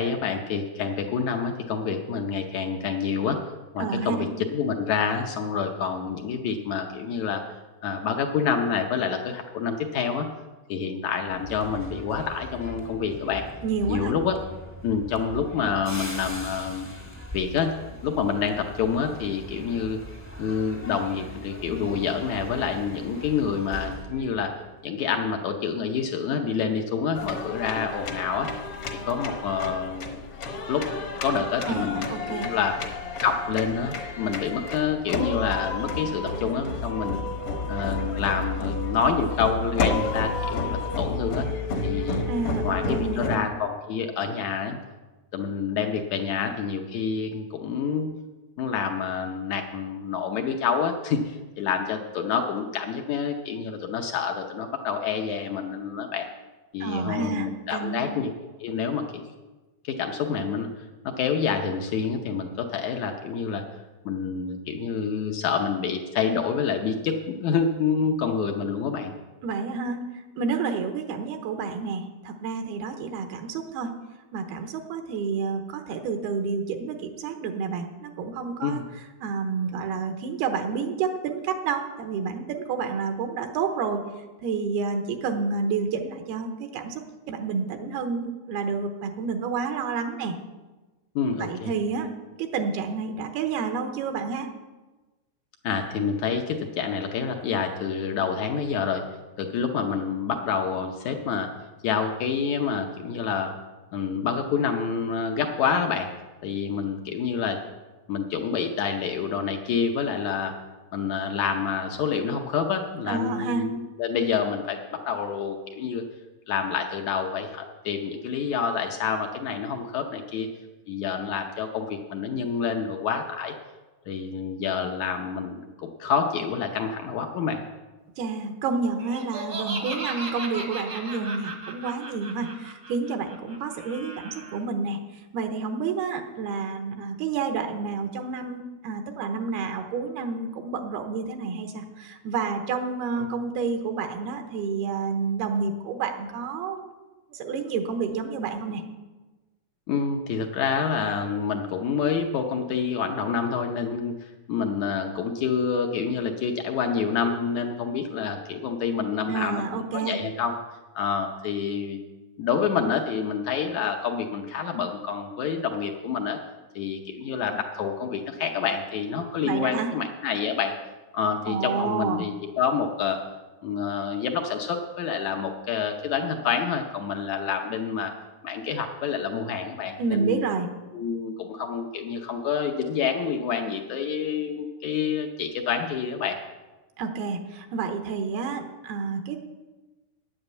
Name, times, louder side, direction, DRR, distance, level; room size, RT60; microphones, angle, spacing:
voice 1, 0.0-3.4 3.7-7.4 7.8-10.3 10.7-13.4 13.9-14.4 14.8-16.9 17.3-17.7 18.0-20.0 20.4-24.5 24.8-28.5 29.1-30.2 30.7-32.7 33.2-37.2 37.7-41.4 41.8-42.2 42.6-44.8 45.3-48.1 48.6-56.3 56.7-58.3 58.6-59.2 59.8-63.6 64.0-69.1 78.6-78.8 91.1-91.7 95.6-99.0 99.4-101.5 101.8-103.5 103.9-106.1 106.4-107.6 108.1-110.5 110.9-116.0 116.5-120.5 120.9-123.5 124.1-127.6 143.2-143.3 149.9-160.5 160.9-162.0 162.4-166.4 166.7-170.7 171.1-173.2 173.6-178.1 178.4-180.4 180.9-186.4, left 6 dB, 85° left, 3 dB, 1.6 m, -27 dB
voice 2, 3.8-4.2 13.6-14.1 31.7-32.5 42.3-43.4 56.8-58.0 69.4-70.1 70.4-73.9 74.3-78.8 79.2-84.0 84.4-87.0 87.3-90.4 91.4-92.1 92.4-94.5 113.1-113.7 128.2-146.9 147.3-148.8 159.3-160.2 169.4-169.9 171.5-172.3 180.0-180.7 187.0-189.4, right 5 dB, 85° right, 6 dB, 2.9 m, -29 dB
sound 1, 11.3-25.3 25.6-25.9, equal, 25° left, 0.3 m, -41 dB
sound 2, 27.1-43.4, left 4 dB, 65° left, 1.4 m, -30 dB
Laughter, 129.0-134.6, right 3 dB, 60° right, 1.0 m, -36 dB
9.7 x 8.7 x 8.1 m, 1.2 s
omnidirectional pair, 4.4 m